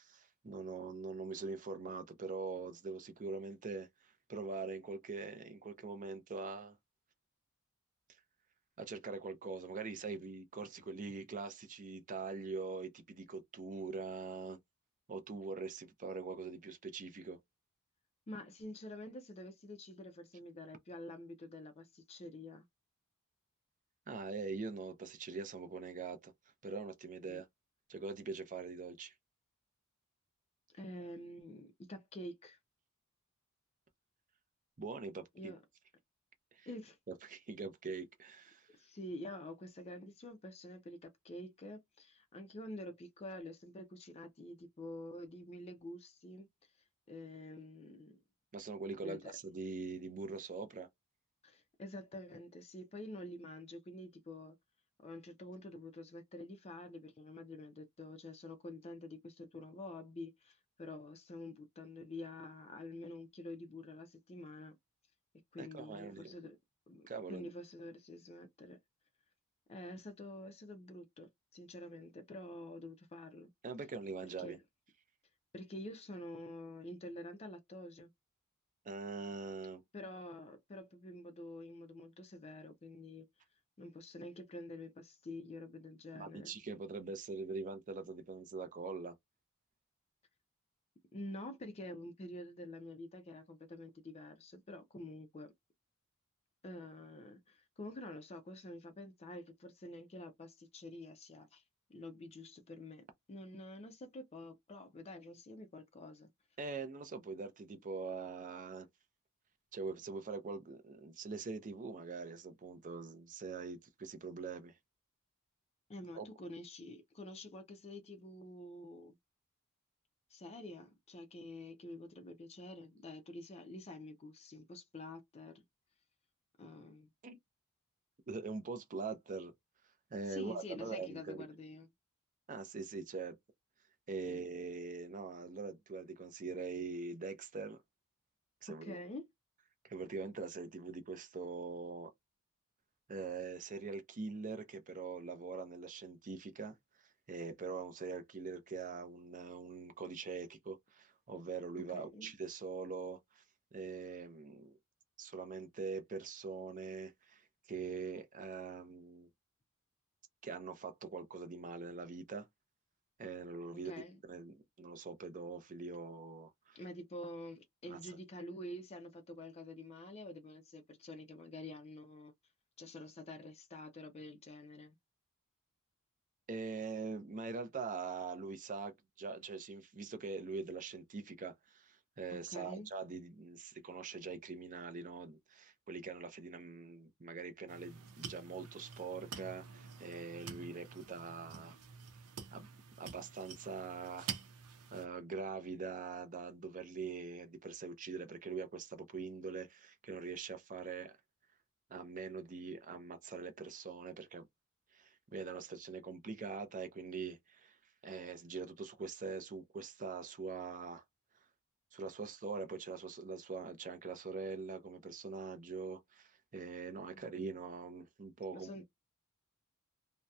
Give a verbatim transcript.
Non ho non non mi sono informato, però s devo sicuramente provare in qualche in qualche momento a a cercare qualcosa. Magari sai i corsi quelli classici, taglio, i tipi di cottura, o tu vorresti fare qualcosa di più specifico? Ma sinceramente se dovessi decidere forse mi darei più all'ambito della pasticceria. Ah, eh, io no, pasticceria sono proprio negato, però è un'ottima Sì. idea. Cioè, cosa ti piace fare di dolci? Ehm, i cupcake. Buoni i Io, pupchi eh, i cupcake. sì, io ho questa grandissima passione per i cupcake. Anche quando ero piccola li ho sempre cucinati tipo di mille gusti. Ehm, Ma sono quelli con la ed- glassa di, di burro sopra? Esattamente, sì. Poi non li mangio, quindi tipo a un certo punto ho dovuto smettere di farli perché mia madre mi ha detto, cioè sono contenta di questo tuo nuovo hobby, però stiamo buttando via almeno un chilo di burro alla settimana e Ecco, ma quindi non li- forse, do- quindi Cavolo, forse dovresti smettere. Eh, È stato, è stato brutto, sinceramente, però ho dovuto farlo e ma perché non li mangiavi? perché, perché io sono intollerante al lattosio, Ah, però, però proprio in modo, in modo molto severo, quindi non posso neanche prendermi pastiglie o robe del ma genere. dici che potrebbe essere derivante dalla tua dipendenza da colla? No, perché è un periodo della mia vita che era completamente diverso, però comunque, eh, comunque non lo so, questo mi fa pensare che forse neanche la pasticceria sia l'hobby giusto per me. Non, non saprei po- proprio, dai, consigliami qualcosa. Eh, non lo so, puoi darti tipo a... Cioè, vuoi- se vuoi fare qual... se le serie T V magari a questo punto, se hai tutti questi problemi. Eh, ma tu Oh, conosci, conosci qualche serie T V seria? Cioè che, che mi potrebbe piacere? Dai, tu li sai, li sai i miei gusti, un po' splatter. ehm. è un po' splatter. Eh, Sì, guarda, sì, lo sai allora... che cosa guardo io. Ah, sì, sì, certo. Mm. E no, allora ti, guarda, ti consiglierei Dexter, se Ok. vuoi, che è praticamente la serie T V di questo eh, serial killer che però lavora nella scientifica, e però è un serial killer che ha un, un codice etico, ovvero lui Ok, va, uccide solo ehm, solamente persone che, ehm, che hanno fatto qualcosa di male nella vita. Eh, nel loro ok. video di, non lo so, pedofili o... Ma tipo, e Mazza. giudica lui se hanno fatto qualcosa di male o devono essere persone che magari hanno, cioè sono state arrestate o robe del genere? Eh, ma in realtà lui sa già, cioè, sì, visto che lui è della scientifica, eh, Ok, sa già di, di- si conosce già i criminali, no? Quelli che hanno la fedina mh, magari penale già molto sporca, e lui reputa ab- abbastanza eh, gravi da, da doverli di per sé uccidere, perché lui ha questa proprio indole che non riesce a fare a meno di ammazzare le persone, perché viene da una situazione complicata e quindi eh, si gira tutto su, queste, su questa sua, sulla sua storia, poi c'è la sua, la sua- c'è anche la sorella come personaggio, eh, no, è carino, un po' ma come... son-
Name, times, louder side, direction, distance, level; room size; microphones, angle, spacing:
voice 1, 0.0-6.8 8.8-14.6 15.1-17.4 24.1-26.3 26.6-27.5 27.9-29.1 34.8-35.5 36.5-36.7 37.1-38.7 48.5-50.9 65.6-66.3 67.1-67.5 73.6-74.6 78.9-79.8 86.1-89.1 106.6-108.9 109.7-114.8 116.1-116.3 127.2-127.4 128.3-129.5 130.1-131.4 132.5-133.4 134.1-137.8 138.6-139.0 139.8-142.1 143.1-146.8 147.3-153.4 153.7-154.7 155.2-157.4 157.7-159.3 160.4-162.5 163.2-163.9 164.2-166.8 167.9-168.0 176.5-191.8 192.5-192.7 193.0-194.3 194.9-201.1 201.9-204.4 204.9-207.8 208.0-211.0 211.9-218.8, right 4 dB, 35° right, 0.5 m, -43 dB
voice 2, 18.3-22.6 27.3-27.4 30.7-32.6 35.4-35.6 36.7-37.0 38.7-46.7 47.1-48.2 49.0-49.3 51.4-54.6 55.0-64.8 65.5-66.6 66.9-68.8 69.7-73.5 74.4-74.6 75.5-78.1 79.9-83.3 83.8-86.5 91.1-95.5 96.6-101.6 101.9-106.3 115.9-119.2 120.3-125.6 126.6-127.1 130.3-131.9 134.2-134.4 138.7-139.2 151.9-152.3 163.8-164.2 166.7-172.3 172.8-175.0 182.3-182.9 218.5-218.8, left 1 dB, 30° left, 0.4 m, -48 dB
sound 1, 187.7-195.1, right 7 dB, 85° right, 0.6 m, -48 dB
2.7 x 2.1 x 2.3 m
head